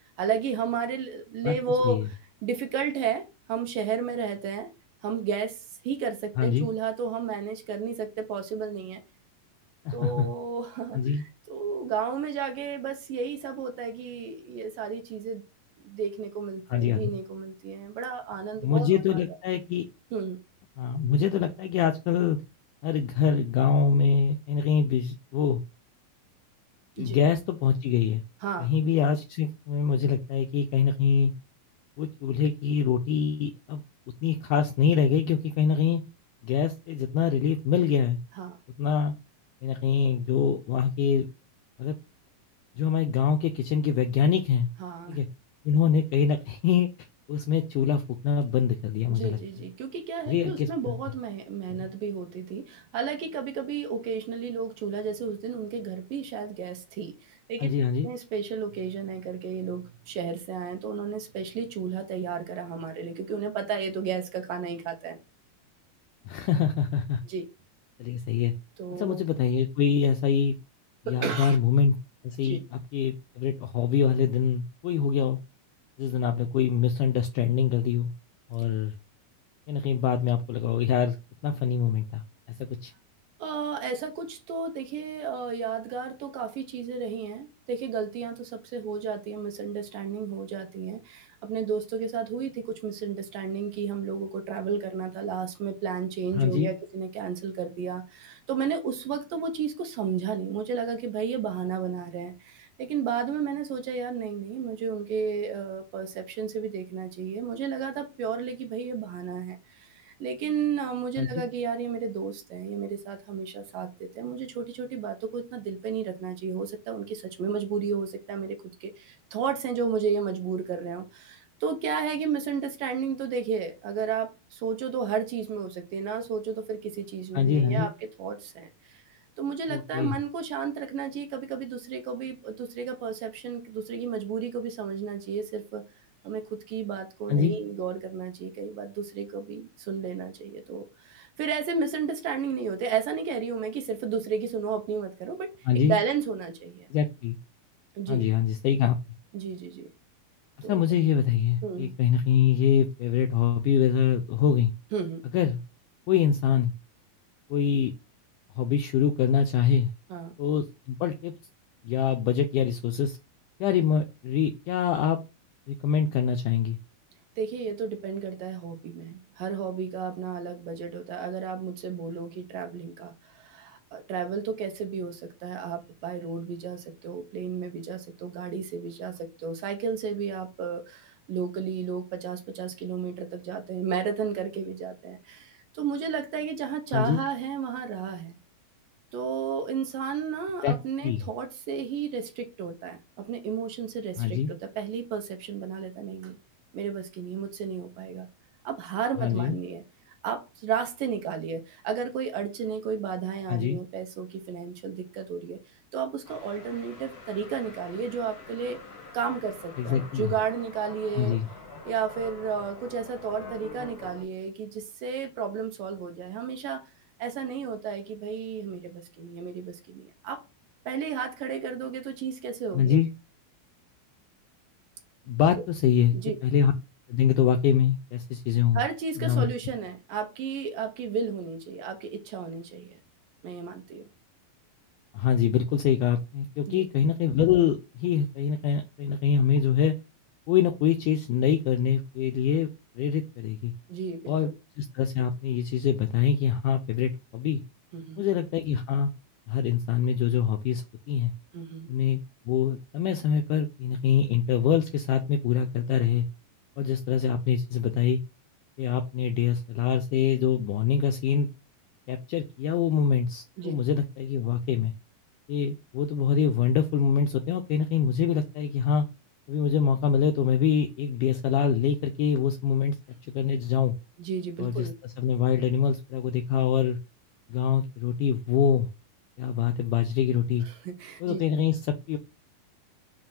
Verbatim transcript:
हालाँकि हमारे ल लिए हाँ वो जी। डिफ़िकल्ट है, हम शहर में रहते हैं, हम गैस ही कर सकते हाँ हैं, जी। चूल्हा तो हम मैनेज कर नहीं सकते, पॉसिबल नहीं है। तो हाँ जी। तो गाँव में जाके बस यही सब होता है कि ये सारी चीज़ें देखने को मिलती हाँ जी, हैं, हाँ जी। जीने को मिलती हैं, बड़ा आनंद बहुत मुझे तो मज़ा आता है। लगता है कि हुँ, हाँ, मुझे तो लगता है कि आजकल हर घर गाँव में कहीं न कहीं बिज वो जी। गैस तो पहुँच ही गई है। हाँ, कहीं भी आज के समय में मुझे लगता है कि कहीं न कहीं वो चूल्हे की रोटी अब उतनी ख़ास नहीं रह गई क्योंकि कहीं न कहीं गैस से जितना रिलीफ़ मिल गया है, हाँ, उतना कहीं न कहीं जो वहाँ के मतलब जो हमारे गाँव के किचन के वैज्ञानिक हैं, हाँ। ठीक है? इन्होंने कहीं न कहीं उसमें चूल्हा फूँकना बंद कर दिया मुझे जी, जी, लगता है। जी। क्योंकि क्या है कि ये किस उसमें बहुत मेह मेहनत भी होती थी। हालाँकि कभी-कभी ओकेज़नली लोग चूल्हा जैसे उस दिन उनके घर भी शायद गैस थी। हाँ जी, हाँ जी। लेकिन स्पेशल ओकेज़न है करके ये लोग शहर से आए हैं तो उन्होंने स्पेशली चूल्हा तैयार करा हमारे लिए क्योंकि उन्हें पता है ये तो गैस का खाना ही खाता है। जी, चलिए सही है। तो अच्छा मुझे बताइए कोई ऐसा ही यादगार मोमेंट ऐसे ही जी। आपके फ़ेवरेट हॉबी वाले दिन कोई हो गया हो, जिस दिन आपने कोई मिसअंडरस्टैंडिंग कर दी हो और कहीं न कहीं बाद में आपको लगा हो यार कितना फ़नी मोमेंट था, ऐसा कुछ? अ, ऐसा कुछ तो देखिए अ, यादगार तो काफ़ी चीज़ें रही हैं। देखिए गलतियाँ तो सबसे हो जाती हैं, मिसअंडरस्टैंडिंग हो जाती हैं। अपने दोस्तों के साथ हुई थी कुछ मिसअंडरस्टैंडिंग कि हम लोगों को ट्रैवल करना था, लास्ट में प्लान चेंज हाँ हो जी। गया, किसी ने कैंसल कर दिया। तो मैंने उस वक़्त तो वो चीज़ को समझा नहीं, मुझे लगा कि भाई ये बहाना बना रहे हैं। लेकिन बाद में मैंने सोचा यार नहीं, नहीं मुझे उनके अ, परसेप्शन से भी देखना चाहिए। मुझे लगा था प्योरली कि भई ये बहाना है। लेकिन अ, मुझे हाँ लगा जी। कि यार ये मेरे दोस्त हैं, ये मेरे साथ हमेशा साथ देते हैं, मुझे छोटी-छोटी बातों को इतना दिल पे नहीं रखना चाहिए। हो सकता है उनकी सच में मजबूरी हो, हो सकता है मेरे खुद के थॉट्स हैं जो मुझे ये मजबूर कर रहे हों। तो क्या है कि मिसअंडरस्टैंडिंग तो देखिए अगर आप सोचो तो हर चीज़ में हो सकती है, ना सोचो तो फिर किसी चीज़ में हाँ जी, नहीं, हाँ ये जी। आपके थॉट्स हैं। तो मुझे लगता है ओके। मन को शांत रखना चाहिए, कभी-कभी दूसरे को भी दूसरे का परसेप्शन, दूसरे की मजबूरी को भी समझना चाहिए, सिर्फ़ हमें खुद की बात को हाँ जी। नहीं गौर करना चाहिए, कई बार दूसरे को भी सुन लेना चाहिए। तो फिर ऐसे मिसअंडरस्टैंडिंग नहीं होते। ऐसा नहीं कह रही हूँ मैं कि सिर्फ़ दूसरे की सुनो, अपनी मत करो, बट हाँ एक जी। बैलेंस होना चाहिए। एग्ज़ैक्टली। हाँ जी, जी, हाँ जी, सही कहा आपने। जी, जी, जी। अच्छा तो मुझे ये बताइए कि हुँ, कहीं न कहीं ये फ़ेवरेट हॉबी वगैरह हो गई। हुँ, हुँ, अगर कोई इंसान कोई हॉबी शुरू करना चाहे, हाँ। तो सिंपल टिप्स या बजट या रिसोर्सेज़ क्या रिम री क्या आप रिकमेंड करना चाहेंगी? देखिए, ये तो डिपेंड करता है हॉबी में। हर हॉबी का अपना अलग बजट होता है। अगर आप मुझसे बोलो कि ट्रैवलिंग का अ, ट्रैवल तो कैसे भी हो सकता है। आप बाय रोड भी जा सकते हो, प्लेन में भी जा सकते हो, गाड़ी से भी जा सकते हो, साइकिल से भी आप लोकली लोग पचास पचास किलोमीटर तक जाते हैं, मैराथन करके भी जाते हैं। तो मुझे लगता है कि जहाँ हाँ जी, चाहा है, वहाँ राह है। तो इंसान ना अपने एग्ज़ैक्टली। थॉट से ही रिस्ट्रिक्ट होता है, अपने इमोशन से हाँ जी, रिस्ट्रिक्ट होता है। पहले ही परसेप्शन बना लेता है, नहीं, नहीं, मेरे बस की नहीं है, मुझसे नहीं हो पाएगा। अब हार हाँ मत जी, मानिए, आप रास्ते निकालिए। अगर कोई अड़चनें, कोई बाधाएँ आ हाँ रही जी, हैं, पैसों की फाइनेंशियल दिक्कत हो रही है, तो आप उसका अल्टरनेटिव तरीका निकालिए जो आपके लिए काम कर सकता है। एग्ज़ैक्टली। जुगाड़ हाँ निकालिए जी, या फिर अ, कुछ ऐसा तौर तरीका निकालिए कि जिससे प्रॉब्लम सॉल्व हो जाए। हमेशा ऐसा नहीं होता है कि भई मेरे बस की नहीं है, मेरी बस की नहीं है। आप पहले ही हाथ खड़े कर दोगे तो चीज़ कैसे हाँ होगी? जी। बात तो तो सही है कि जी, पहले आप देंगे तो वाक़ई में कैसे चीज़ें होंगी, हर चीज़ का बिना मतलब सॉल्यूशन है। आपकी आपकी विल होनी चाहिए, आपकी इच्छा होनी चाहिए। मैं ये मानती हूँ। हाँ जी, बिल्कुल सही कहा आपने क्योंकि जी, कहीं न कहीं विल ही कहीं न कहीं कहीं न कहीं हमें जो है कोई न कोई चीज़ नई करने के लिए प्रेरित करेगी। जी, और बिल्कुल। जिस तरह से आपने ये चीज़ें बताई कि हाँ, फ़ेवरेट हॉबी, हुँ, हुँ। मुझे लगता है कि हाँ, हर इंसान में जो-जो हॉबीज़ होती हैं, हुँ, हुँ। उन्हें वो समय-समय पर कहीं न कहीं इंटरवल्स के साथ में पूरा करता रहे। और जिस तरह से आपने ये चीज़ें बताई कि आपने डी एस एल आर से जो मॉर्निंग का सीन कैप्चर किया वो मोमेंट्स, तो जी, मुझे लगता है कि वाक़ई में ये वो तो बहुत ही वंडरफुल मोमेंट्स होते हैं और कहीं न कहीं मुझे भी लगता है कि हाँ, कभी मुझे मौका मिले तो मैं भी एक डी एस एल आर लेकर के वो सब मोमेंट्स कैप्चर करने जाऊँ। जी, जी, और जिस बिल्कुल। तरह से हमने वाइल्ड एनिमल्स वगैरह को देखा और गाँव की रोटी वो क्या बात है बाजरे की रोटी, वो तो जी, कहीं न कहीं सबकी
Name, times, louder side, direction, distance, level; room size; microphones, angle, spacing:
voice 1, 0.2-4.7 5.0-5.6 5.8-9.0 9.9-15.4 15.8-19.2 20.1-20.4 27.0-27.2 28.4-28.7 38.4-38.6 44.8-45.2 49.1-57.7 58.0-65.2 67.3-67.5 68.8-69.2 71.1-71.6 72.4-72.6 83.4-127.9 128.2-129.0 129.4-135.8 136.2-146.9 148.0-148.3 149.3-149.9 150.6-150.8 151.6-151.9 154.9-155.2 160.1-160.3 167.4-188.4 189.1-196.4 196.7-198.3 198.6-199.8 200.2-205.6 205.9-208.8 209.1-211.4 211.8-216.8 217.2-220.4 220.9-223.0 226.1-226.3 228.8-233.0 233.4-234.1 236.7-236.9 243.9-244.5 247.9-248.2 251.5-251.9 263.6-263.7 274.2-274.9 280.6-281.4, right 6 dB, 75° right, 2.5 m, -32 dB
voice 2, 6.4-6.7 9.9-10.3 10.9-11.2 16.7-17.1 18.6-19.9 20.8-22.4 22.8-25.6 27.0-28.2 28.6-31.3 32.0-33.8 34.2-36.0 36.4-38.2 38.8-39.1 39.6-41.3 41.8-42.0 42.8-44.7 45.1-45.3 45.7-46.9 47.3-49.4 50.3-50.9 51.8-51.9 57.6-58.1 66.3-67.2 68.0-68.5 68.9-70.5 71.1-72.0 72.2-72.6 72.9-75.4 76.0-78.1 78.5-78.9 79.7-81.2 81.4-82.2 82.6-82.9 96.4-96.7 111.2-111.4 127.3-127.9 129.7-130.1 137.3-137.6 145.7-146.0 146.9-147.4 148.1-149.0 150.6-154.7 155.3-155.6 156.1-156.7 157.5-157.9 158.6-159.9 160.4-161.3 161.8-163.2 163.6-165.2 165.7-166.8 186.9-187.2 190.6-190.7 191.0-191.2 194.2-194.5 199.2-199.6 203.5-203.8 209.8-210.3 211.2-211.5 222.7-223.1 225.3-226.1 226.4-226.7 227.1-228.8 229.2-229.5 235.1-239.9 240.5-242.7 243.0-243.7 244.3-244.5 244.8-247.6 248.2-249.1 249.5-251.3 251.9-252.2 252.5-256.3 256.8-258.2 258.8-261.5 262.1-264.9 265.5-269.1 269.5-272.9 273.3-273.9 274.6-277.0 277.5-278.9 279.4-280.7 281.2-282.2, left 8 dB, 85° left, 1.8 m, -24 dB
sound 1, 206.2-214.2, left 3 dB, 65° left, 0.9 m, -45 dB
7.5 x 2.5 x 5.7 m
omnidirectional pair, 4.2 m